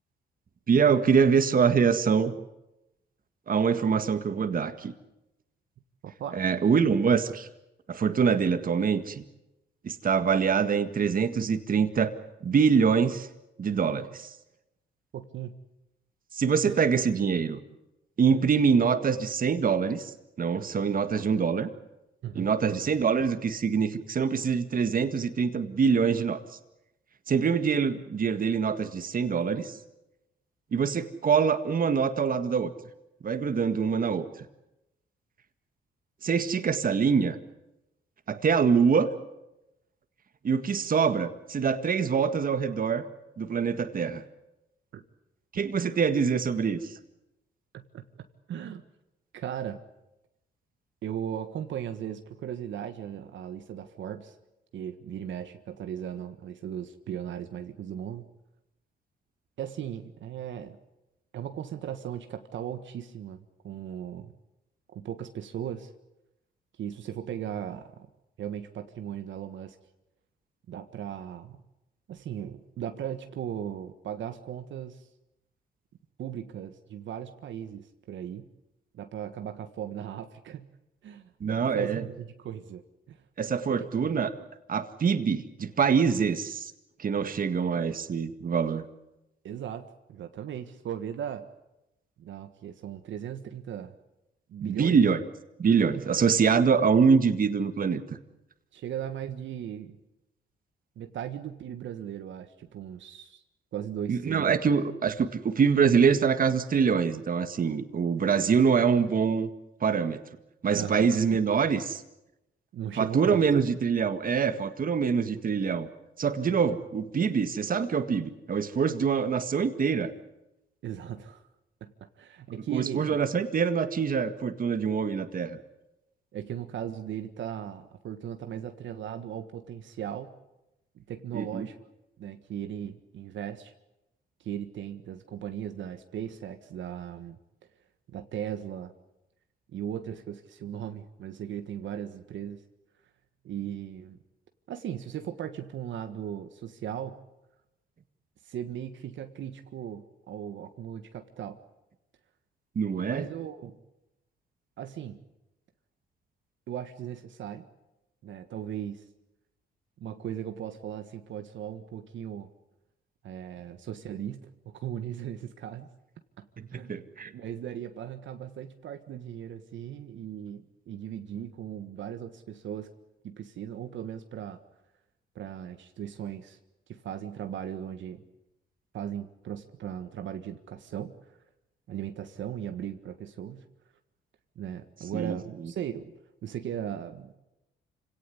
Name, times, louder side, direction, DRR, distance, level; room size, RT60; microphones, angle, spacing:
voice 1, 0.7-2.3 3.5-4.9 6.3-7.5 7.9-9.2 9.8-12.1 12.4-13.3 13.6-14.4 16.3-17.6 18.2-21.7 22.4-26.4 27.3-29.8 30.7-32.7 33.2-34.5 36.2-37.4 38.3-39.1 40.4-43.0 43.4-44.2 45.5-47.0 81.4-82.0 83.4-84.3 84.7-86.7 87.0-88.9 94.6-95.2 95.6-98.0 104.1-109.5 109.8-110.2 110.6-112.0 113.0-115.9 116.2-120.1 122.7-125.6 131.3-131.7 152.8-153.3 166.6-167.3 185.1-185.7, right 6 dB, 45° right, 10 dB, 1.8 m, -25 dB
voice 2, 6.0-6.4 15.1-15.6 16.6-16.8 18.3-18.4 22.2-22.5 44.9-45.0 47.7-48.8 49.3-49.8 51.0-54.3 54.7-58.2 59.6-60.8 61.3-64.3 64.9-65.9 66.8-68.1 68.4-69.8 70.7-71.6 72.1-75.1 76.2-78.5 78.9-80.7 81.0-82.8 83.1-83.2 83.8-84.1 89.4-91.5 92.2-93.9 94.5-95.0 98.7-100.0 100.9-103.4 103.7-104.7 110.7-111.1 112.7-113.4 120.8-121.4 121.8-121.9 122.2-123.2 126.3-130.3 130.9-131.7 132.2-133.7 134.4-137.7 138.1-138.9 139.7-142.6 143.4-144.2 144.7-147.2 148.4-151.6 153.1-153.8 154.8-155.2 156.7-157.7 158.2-159.0 160.0-162.5 163.2-165.9 166.4-166.5 166.7-167.0 167.3-172.9 173.2-174.6 175.3-176.6 176.9-178.2 178.9-181.2 181.9-183.7 184.5-186.1 186.4-187.4, right 9 dB, 70° right, 8 dB, 1.6 m, -37 dB
26.0 x 17.5 x 9.9 m, 0.92 s
cardioid pair, 90°, 20 cm